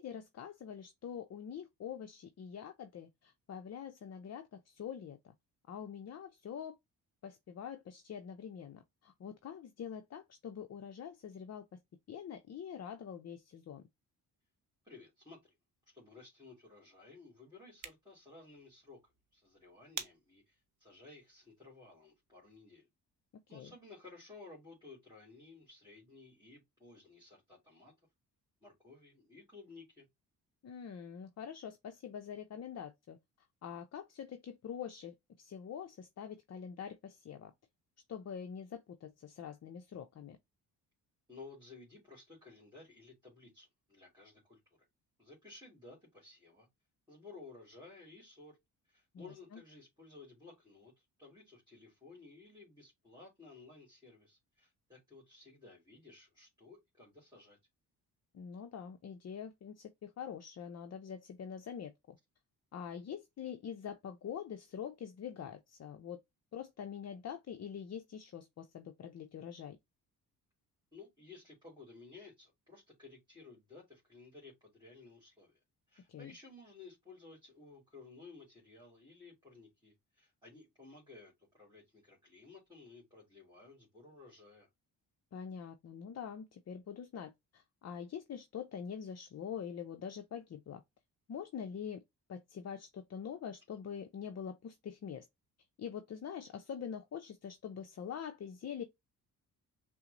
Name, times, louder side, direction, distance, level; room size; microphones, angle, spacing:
voice 1, 0.0-5.3 5.7-6.8 7.2-11.8 12.1-13.8 23.3-23.7 30.6-33.2 33.6-37.5 38.1-40.4 49.1-49.6 58.3-62.2 62.7-66.2 66.5-69.8 76.1-76.3 85.3-90.8 91.3-92.0 92.3-95.3 95.8-98.8, left 8 dB, 40° left, 0.6 m, -45 dB
voice 2, 14.8-15.5 15.9-19.0 19.3-22.9 23.5-27.9 28.6-30.1 41.3-44.9 45.2-46.7 47.1-48.6 48.9-57.6 70.9-75.6 75.9-84.7, left 3 dB, 10° right, 2.1 m, -56 dB
sound 1, 17.6-22.6, right 8 dB, 50° right, 0.8 m, -52 dB
5.6 x 2.1 x 2.5 m
cardioid pair, 65°, 39 cm